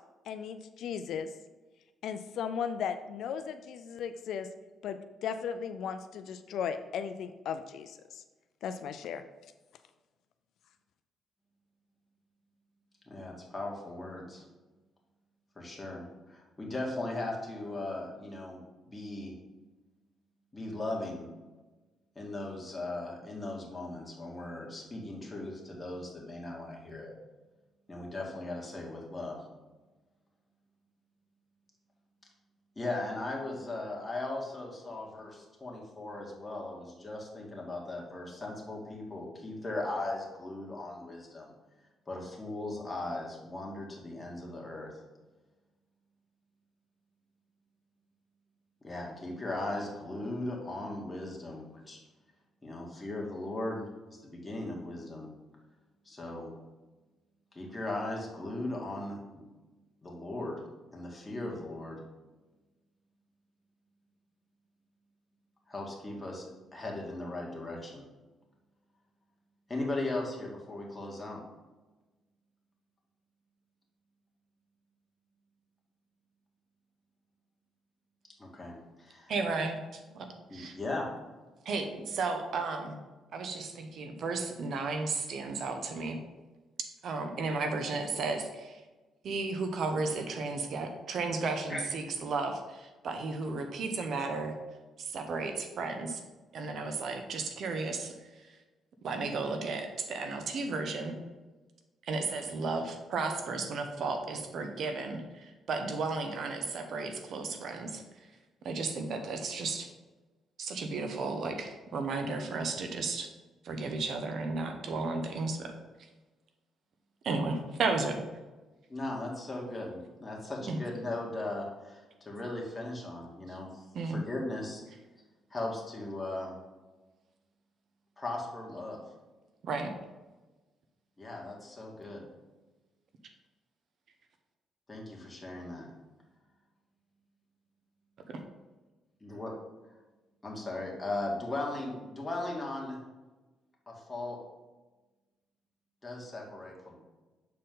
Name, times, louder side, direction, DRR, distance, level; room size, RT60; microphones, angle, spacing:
voice 1, 0.3-1.3 2.0-4.5 4.8-8.2 8.6-9.2, left 7 dB, 75° left, 9 dB, 0.4 m, -36 dB
voice 2, 13.1-14.4 15.6-18.6 18.9-19.3 20.5-21.3 22.2-27.1 27.9-29.4 32.8-41.5 42.1-44.9 48.8-52.0 52.6-53.8 54.1-55.3 56.1-56.5 57.5-59.4 60.0-60.6 60.9-62.0 65.7-68.0 69.7-71.4 78.4-79.3 80.5-81.1 91.7-91.8 118.9-123.8 124.1-124.8 125.5-126.5 128.2-129.0 131.2-132.3 134.9-135.9 139.2-139.5 140.4-143.0 143.9-144.4 146.0-147.0, left 2 dB, 20° left, -2 dB, 2.0 m, -38 dB
voice 3, 79.3-80.3 80.5-80.7 81.6-83.0 83.3-86.2 87.0-88.8 89.2-94.6 95.0-96.2 96.5-98.6 99.0-101.2 102.0-108.0 108.6-109.9 110.6-113.3 113.6-115.7 117.2-118.2 120.7-120.8 123.9-124.2 129.6-129.9 138.3-138.4, right 3 dB, 65° right, 5 dB, 0.9 m, -34 dB
7.4 x 4.3 x 3.8 m, 1.2 s
cardioid pair, 90°, 0 cm